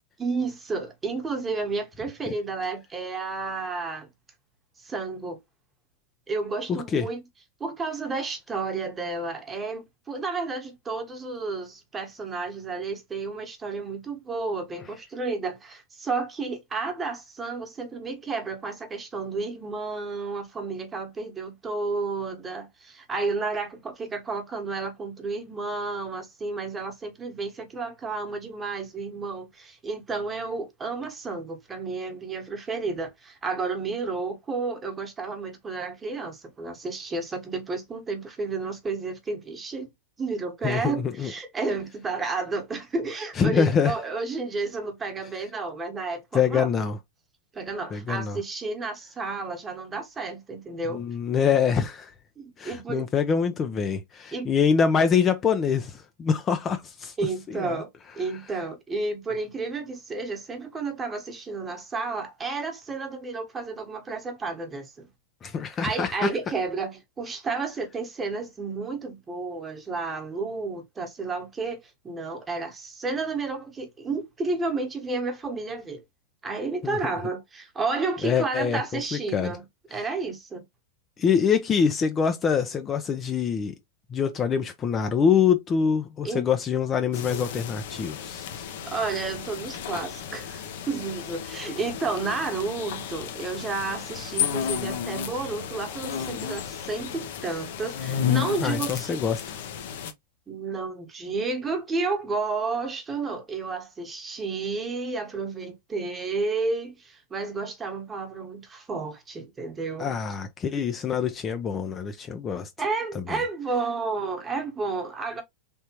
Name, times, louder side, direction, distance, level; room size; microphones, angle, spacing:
voice 1, 0.2-4.1 4.8-5.4 6.3-7.2 7.6-39.9 40.2-46.7 47.5-51.0 52.4-53.1 54.3-54.5 57.2-57.9 58.2-65.1 65.8-76.0 76.4-79.6 79.9-80.6 86.2-86.5 88.8-99.2 100.5-110.1 112.8-115.4, right 3 dB, 15° right, 1.1 m, -31 dB
voice 2, 40.6-41.3 43.4-43.9 46.3-47.0 47.9-48.4 50.9-52.1 52.6-57.1 57.5-57.8 65.4-66.3 76.8-77.0 78.2-78.8 79.1-79.5 81.2-83.7 84.1-88.5 98.6-99.4 110.0-112.7 113.1-113.4, left 6 dB, 25° left, 0.5 m, -25 dB
sound 1, 87.1-100.1, left 8 dB, 65° left, 0.7 m, -32 dB
3.4 x 2.7 x 2.9 m
hypercardioid pair, 120°, 0 cm